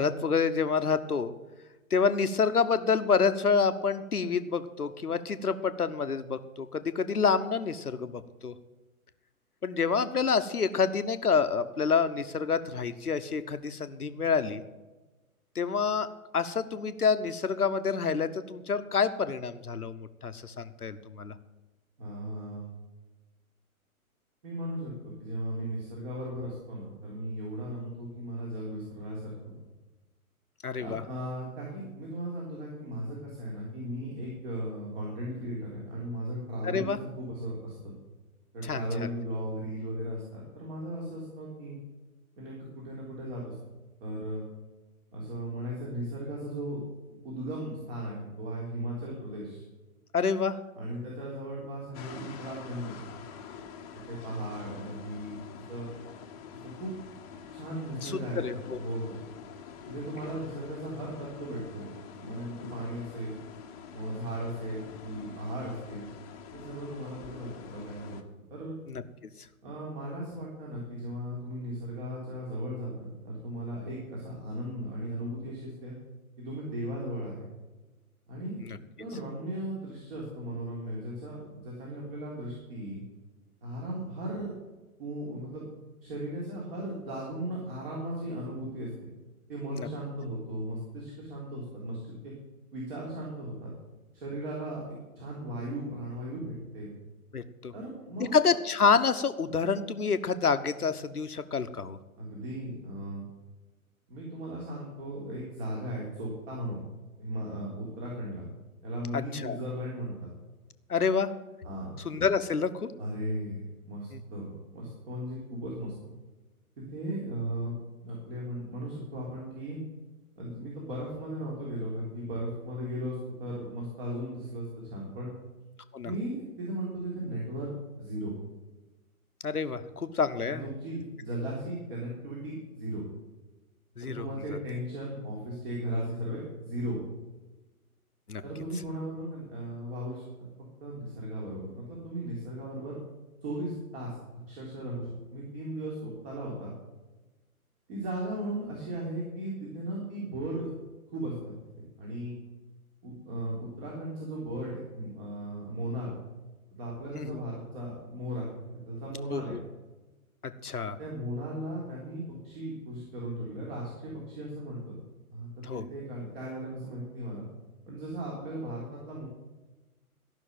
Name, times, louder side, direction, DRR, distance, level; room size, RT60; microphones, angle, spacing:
voice 1, 0.0-1.3 1.9-8.5 9.6-14.6 15.5-16.1 16.3-21.3 30.6-31.0 36.6-37.0 38.6-39.1 50.1-50.6 58.0-58.8 68.9-69.0 78.6-78.8 89.7-89.9 97.3-97.7 98.3-102.0 109.1-109.6 110.9-111.3 112.0-112.9 114.1-114.2 125.9-126.1 129.4-130.6 134.0-134.6 138.3-138.4 157.1-157.4 159.3-159.6 160.4-161.0 165.6-165.9, left 5 dB, 80° left, 10 dB, 1.0 m, -28 dB
voice 2, 22.0-22.6 24.4-24.9 25.2-29.6 30.8-37.9 38.5-41.8 42.4-43.5 44.0-44.4 45.1-46.8 47.1-49.6 50.8-53.0 54.1-55.4 55.7-55.9 56.6-56.9 57.5-59.2 59.9-61.9 62.2-63.4 63.9-66.1 66.5-68.2 68.5-68.7 69.6-75.9 76.4-77.5 78.3-78.6 79.0-83.0 83.6-84.5 85.0-85.7 86.0-88.9 89.5-92.3 92.7-93.7 94.1-94.8 95.2-96.9 97.7-98.4 102.2-103.2 104.1-106.8 107.2-108.5 108.8-110.3 111.6-111.9 113.0-115.9 116.9-117.7 118.0-119.8 120.4-125.3 126.0-127.7 128.0-128.3 130.6-133.0 134.0-137.0 138.4-140.2 140.8-143.0 143.4-144.2 144.5-146.7 147.9-150.7 151.1-151.5 152.0-152.3 153.0-156.1 156.7-158.5 158.9-159.6 161.0-164.8 165.3-167.4 167.9-169.2, right 1 dB, 40° right, -4 dB, 3.8 m, -36 dB
sound 1, 51.9-68.2, left 7 dB, 25° left, 1.0 m, -46 dB
14.0 x 6.1 x 9.0 m, 1.2 s
figure-of-eight pair, 125°, 44 cm